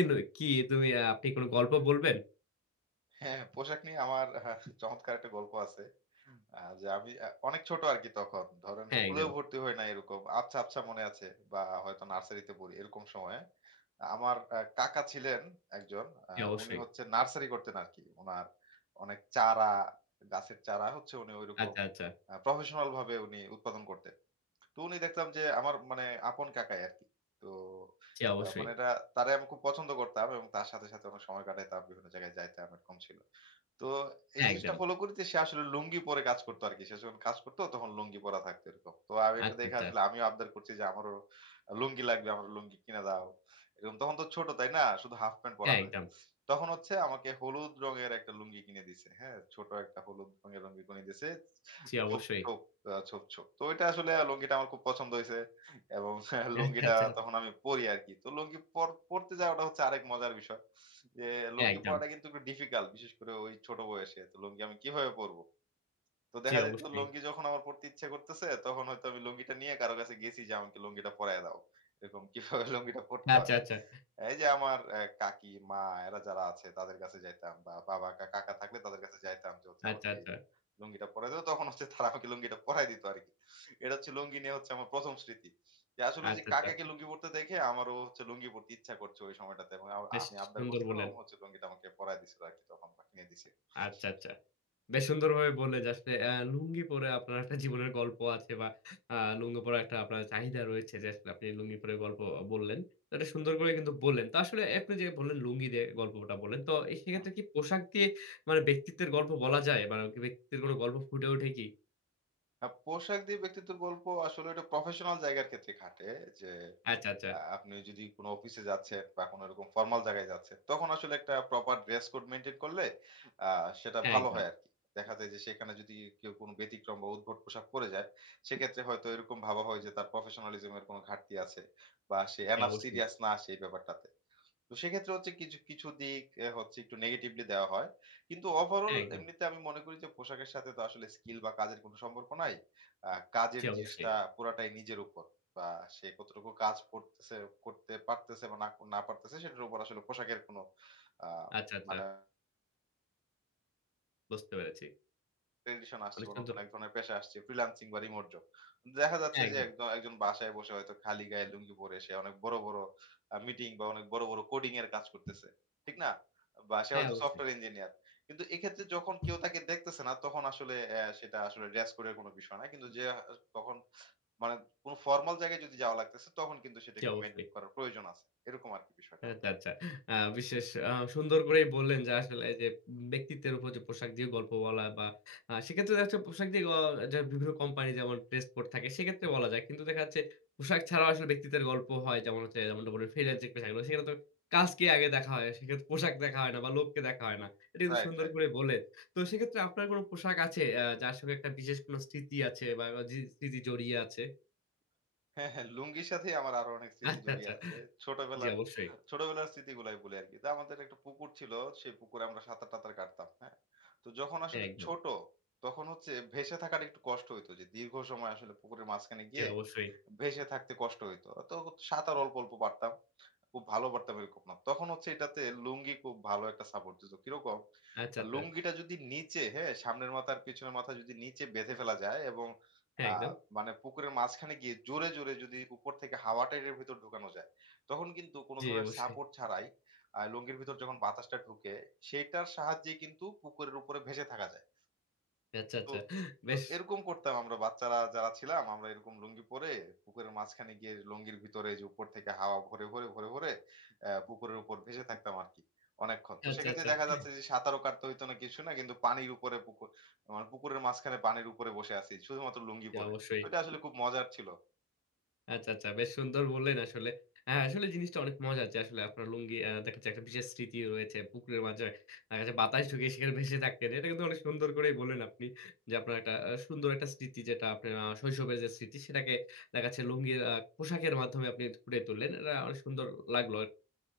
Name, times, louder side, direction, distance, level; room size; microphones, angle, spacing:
voice 1, 0.0-2.2 8.9-9.3 16.4-16.8 21.6-22.1 28.2-28.7 34.4-34.8 39.4-39.5 39.8-39.9 45.6-46.1 51.9-52.4 56.5-57.1 61.6-62.0 66.5-67.0 73.3-73.8 79.8-80.4 86.2-86.4 90.1-90.3 90.6-91.1 93.8-94.4 94.9-102.8 103.1-111.7 116.8-117.3 124.0-124.2 132.6-132.8 138.9-139.1 143.6-144.1 151.5-152.0 154.3-154.9 156.2-156.5 159.3-159.5 166.9-167.2 169.2-169.3 177.0-177.2 179.2-190.2 190.6-194.2 194.5-197.5 197.7-204.3 207.0-207.8 208.4-208.9 214.5-214.9 219.4-219.9 228.0-228.4 233.0-233.3 238.6-239.0 245.5-246.8 256.4-257.2 262.9-263.4 265.5-267.1 267.5-283.7, left 4 dB, 90° left, 0.6 m, -34 dB
voice 2, 3.1-5.9 6.3-19.9 20.3-21.7 22.3-24.0 24.8-26.9 27.4-28.1 28.4-33.0 33.3-38.6 39.1-45.7 46.5-51.4 51.7-52.6 52.8-65.4 66.3-71.6 72.0-73.5 74.2-80.2 80.8-83.2 83.5-85.3 86.0-92.5 93.1-93.3 93.7-93.8 107.2-107.3 112.6-116.7 117.3-120.4 120.7-124.5 125.0-134.0 134.7-145.2 145.6-147.5 147.9-151.5 151.9-152.2 155.7-165.4 165.9-166.2 166.6-167.9 168.3-174.1 174.4-177.3 177.6-178.1 178.5-179.1 197.9-198.3 205.4-206.9 207.2-208.5 208.9-213.5 213.8-215.3 215.6-219.5 220.2-223.3 223.5-232.5 233.0-244.6 245.9-246.0 246.7-255.5 256.0-259.6 260.0-263.1 263.5-264.6, right 3 dB, 25° right, 0.4 m, -38 dB
5.0 x 2.6 x 2.8 m
head